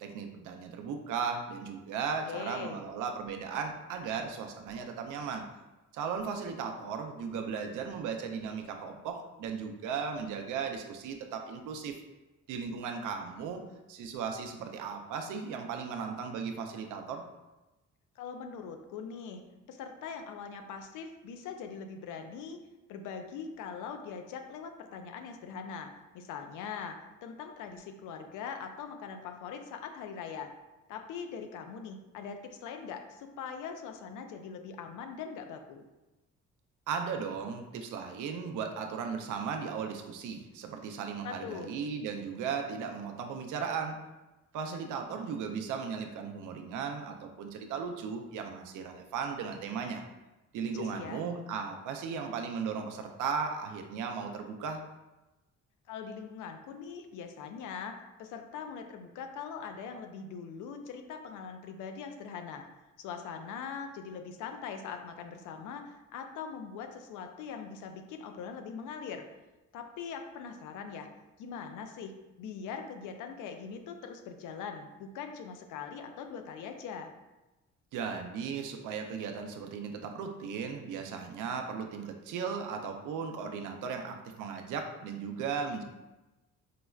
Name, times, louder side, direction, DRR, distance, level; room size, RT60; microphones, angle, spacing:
voice 1, 0.0-5.5 5.9-12.0 12.5-13.6 13.9-17.2 36.9-44.0 44.5-50.0 50.5-54.8 77.9-85.8, right 6 dB, 85° right, 5 dB, 0.5 m, -36 dB
voice 2, 2.3-2.8 18.2-19.4 19.7-22.6 22.9-30.5 30.9-35.8 41.2-41.7 50.7-51.2 55.9-62.6 63.0-69.2 69.7-71.1 71.4-77.1, left 6 dB, 85° left, 6 dB, 0.5 m, -42 dB
4.7 x 2.1 x 2.3 m, 1.0 s
cardioid pair, 90°, 30 cm